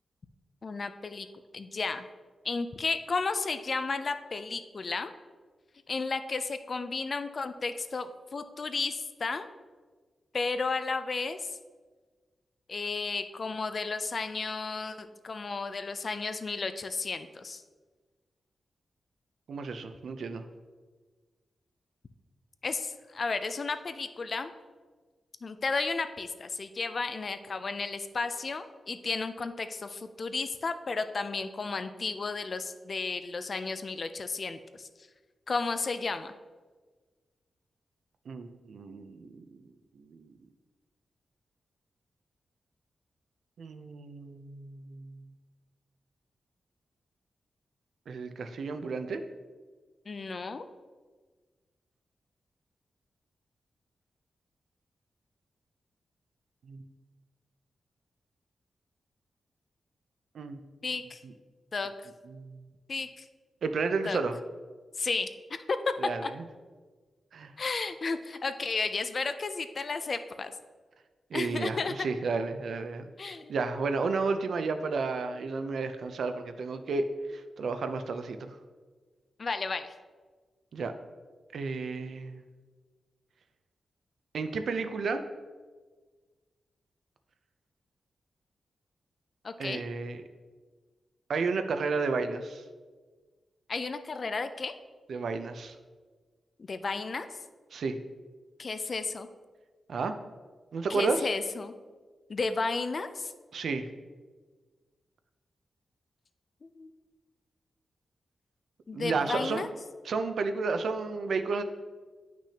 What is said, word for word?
Una película. Ya. ¿En qué, cómo se llama la película en la que se combina un contexto futurista, pero a la vez eh, como de los años, como de los años mil ochocientos? ¿Cómo es eso? No entiendo. Es, a ver, es una película. Te doy una pista, se lleva en, a cabo en el espacio y tiene un contexto futurista, pero también como antiguo de los, de los años mil ochocientos. ¿Cómo se llama? Mm, mm, mm. ¿El castillo ambulante? No, Mm, mm, tic, toc, mm. tic, ¿El planeta del toc. tesoro? Sí. Vale. Ok, oye, espero que sí te la sepas. Y ya, sí, dale, dale. Ya, bueno, una última ya para irme a descansar porque tengo que trabajar más tardecito. Vale, vale. Ya. Eh, ¿en qué película Ok. eh, hay una carrera de vainas? ¿Hay una carrera de qué? De vainas. ¿De vainas? Sí. ¿Qué es eso? ¿Ah? ¿No te ¿Qué es acuerdas? eso? ¿De vainas? Sí. ¿De Ya, son, son, vainas? son películas, son vehículos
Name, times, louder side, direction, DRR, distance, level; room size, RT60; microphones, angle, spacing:
voice 1, 0.6-1.3 1.5-2.1 2.4-5.1 5.9-9.5 10.3-11.5 12.7-17.6 22.6-24.5 25.4-34.9 35.5-36.3 50.1-50.7 60.8-61.2 61.7-61.9 62.9-63.3 64.0-64.2 65.0-65.3 65.7-66.0 66.2-66.3 67.6-70.5 71.3-72.1 73.2-73.5 79.4-79.9 89.4-89.8 93.7-94.7 96.6-97.3 98.6-99.3 100.9-101.7 102.3-103.3 106.6-106.9 108.9-109.7, left 4 dB, 40° left, 10 dB, 0.4 m, -33 dB
voice 2, 19.5-20.4 38.3-39.5 40.0-40.3 43.6-45.2 48.1-49.2 56.6-56.8 60.3-60.6 61.2-61.3 62.3-62.7 63.6-64.4 66.0-66.3 67.3-67.5 71.3-78.6 80.7-80.9 81.5-82.4 84.3-85.2 89.6-90.2 91.3-92.6 95.1-95.8 97.7-98.0 99.9-100.2 100.7-101.3 103.5-103.9 108.9-109.7 110.0-111.6, right 4 dB, 70° right, 9 dB, 0.5 m, -32 dB
10.0 x 6.0 x 2.8 m, 1.4 s
wide cardioid pair, 155°, 0 cm